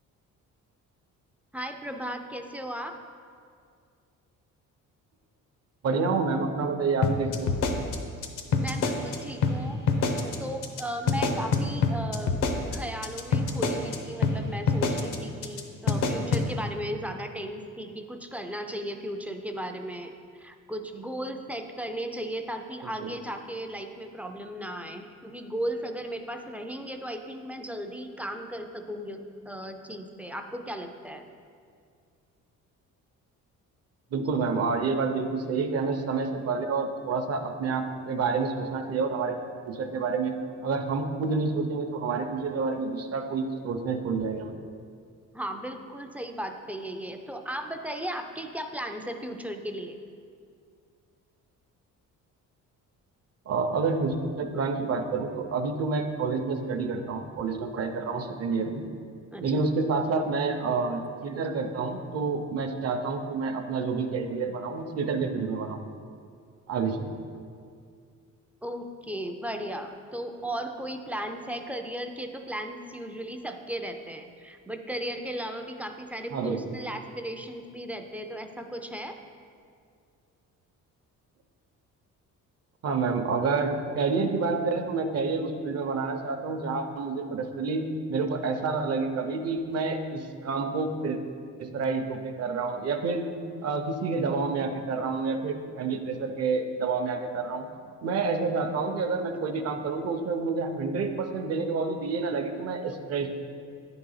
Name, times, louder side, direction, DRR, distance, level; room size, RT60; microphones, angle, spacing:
voice 1, 1.5-3.0 8.6-9.8 10.2-12.4 12.7-31.3 45.3-50.0 59.3-59.6 68.6-79.2, equal, 5° right, 5 dB, 0.3 m, -36 dB
voice 2, 5.8-7.6 22.8-23.1 34.1-39.4 39.6-40.3 40.6-44.5 53.5-58.8 59.4-65.8 66.7-67.1 76.3-76.8 82.8-91.2 91.6-93.3 93.6-103.4, right 4 dB, 50° right, 6 dB, 0.7 m, -29 dB
sound 1, 7.0-9.2 9.4-9.6 9.9-10.4 10.6-10.8 11.1-14.0 14.2-14.4 14.7-15.2 15.4-15.6 15.9-16.5, left 5 dB, 85° left, 0.8 m, -25 dB
9.4 x 3.9 x 5.5 m, 2.2 s
cardioid pair, 140°, 31 cm